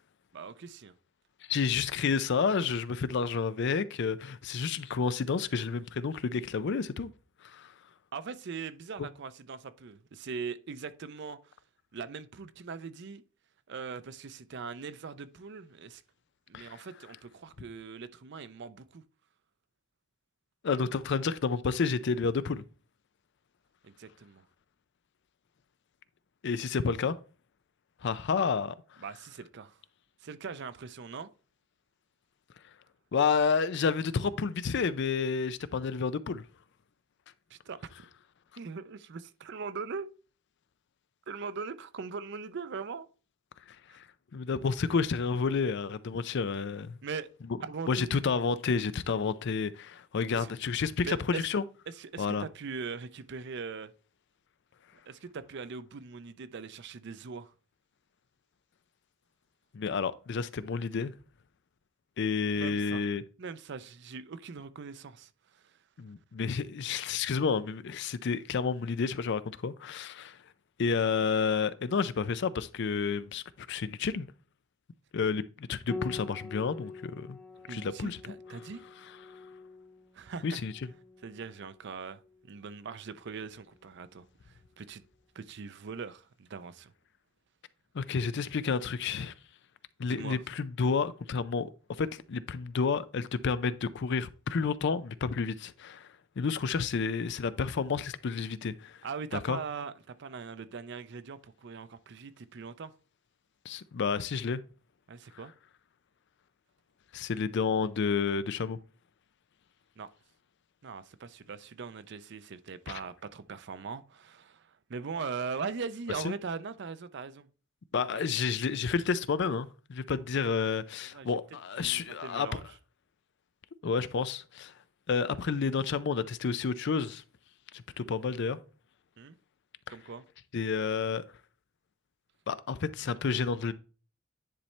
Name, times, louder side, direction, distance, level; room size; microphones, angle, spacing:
voice 1, 0.3-0.9 8.1-11.6 11.9-13.2 13.7-16.0 16.5-19.0 23.8-24.4 29.0-29.8 30.2-31.3 37.5-37.8 38.6-40.1 41.3-43.1 47.0-47.3 47.6-48.1 50.3-50.5 51.0-51.5 51.9-53.9 55.1-57.5 62.5-63.1 63.4-65.8 77.7-78.8 80.1-80.6 81.2-85.0 85.3-86.9 90.0-90.4 99.0-102.9 105.1-105.5 110.0-110.1 110.8-117.5 118.1-118.3 121.1-121.3 121.8-122.7 129.2-129.4 129.9-130.2, right 5 dB, 55° right, 0.5 m, -41 dB
voice 2, 1.5-7.1 7.5-7.7 16.5-16.7 20.6-22.6 26.4-27.2 28.0-28.7 33.1-36.4 44.3-47.0 47.9-51.6 52.2-52.4 59.7-61.1 62.2-63.2 66.0-70.4 70.8-74.3 75.1-77.4 77.7-78.2 80.4-80.7 87.9-89.3 90.0-91.7 92.0-96.1 96.4-98.9 99.5-99.6 103.7-104.6 107.1-108.8 116.2-116.3 117.9-122.6 123.8-124.7 125.1-127.2 128.0-128.6 130.5-131.2 132.5-133.7, left 5 dB, 55° left, 0.4 m, -30 dB
Piano, 75.9-85.2, left 3 dB, 5° left, 1.0 m, -47 dB
10.0 x 4.2 x 3.2 m
head